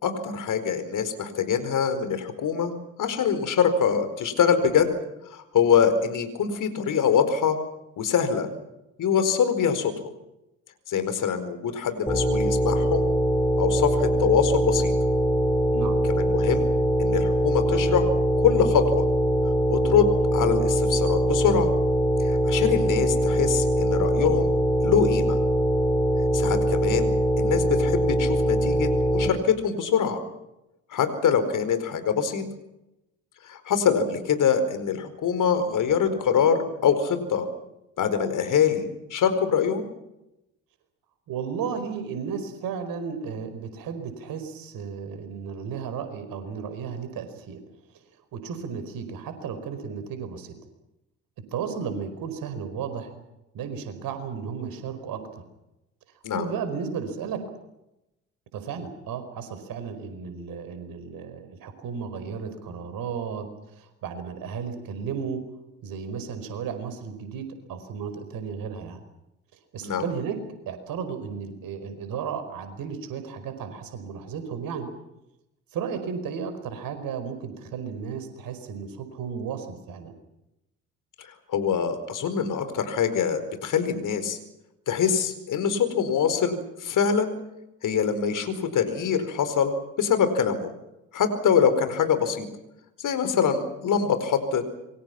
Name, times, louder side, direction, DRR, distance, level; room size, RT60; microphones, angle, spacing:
voice 1, 0.0-2.7 3.0-4.9 5.3-7.6 8.0-8.5 9.0-9.9 10.9-13.0 13.6-14.9 16.1-16.7 17.0-18.1 18.4-19.0 19.7-21.7 22.2-24.5 24.8-25.4 26.3-30.2 30.9-32.4 33.4-37.5 38.0-39.9 56.2-56.5 69.8-70.0 81.2-84.4 84.9-87.3 87.8-90.7 91.1-92.5 93.0-94.6, left 7 dB, 50° left, 10 dB, 4.7 m, -24 dB
sound 1, 12.1-29.3, equal, 10° left, 6.9 m, -22 dB
voice 2, 41.3-47.6 48.3-50.6 51.5-53.1 53.5-55.4 56.3-57.4 58.5-65.4 65.8-69.0 69.7-70.4 70.6-74.9 75.7-80.1, right 6 dB, 55° right, 10 dB, 5.0 m, -34 dB
27.5 x 24.0 x 6.0 m, 0.89 s
figure-of-eight pair, 55°, 41 cm